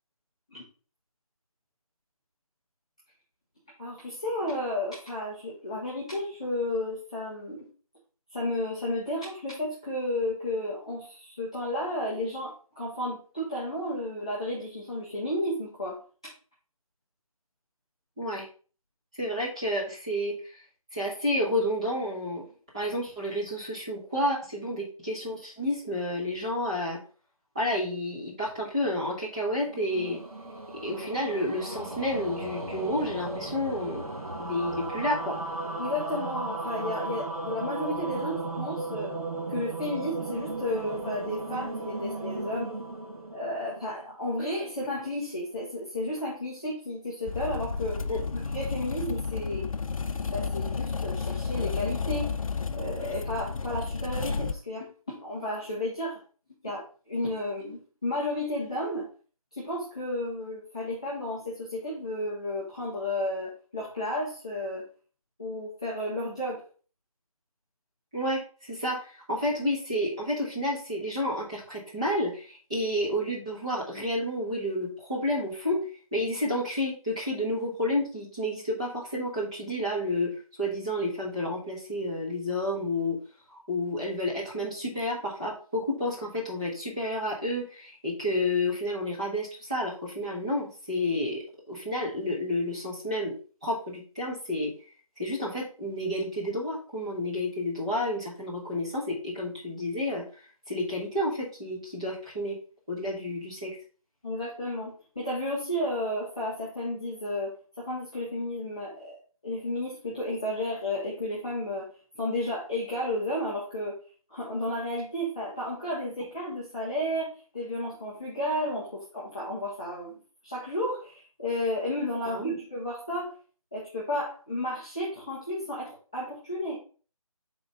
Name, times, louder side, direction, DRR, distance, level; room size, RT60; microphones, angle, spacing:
voice 1, 3.8-7.7 8.3-16.0 16.2-16.3 35.8-39.1 39.5-42.7 43.3-48.0 48.3-49.7 50.3-52.3 52.7-56.2 56.6-59.1 59.6-64.8 65.4-66.6 104.2-111.8 112.1-113.9 114.3-120.2 120.4-123.3 123.7-126.8, left 1 dB, 10° left, -10 dB, 0.7 m, -32 dB
voice 2, 19.1-20.6 20.9-22.4 22.7-27.0 27.5-30.2 30.8-34.1 34.4-35.4 48.1-48.2 68.1-75.8 76.1-83.2 83.5-93.3 93.6-94.7 95.2-100.2 100.7-102.6 102.9-103.8 122.2-122.5, left 1 dB, 10° right, -6 dB, 0.9 m, -30 dB
sound 1, 29.7-44.1, right 2 dB, 75° right, 1.8 m, -36 dB
sound 2, 47.3-54.5, left 4 dB, 70° left, 0.6 m, -32 dB
6.0 x 3.8 x 4.7 m, 0.39 s
figure-of-eight pair, 175°, 18 cm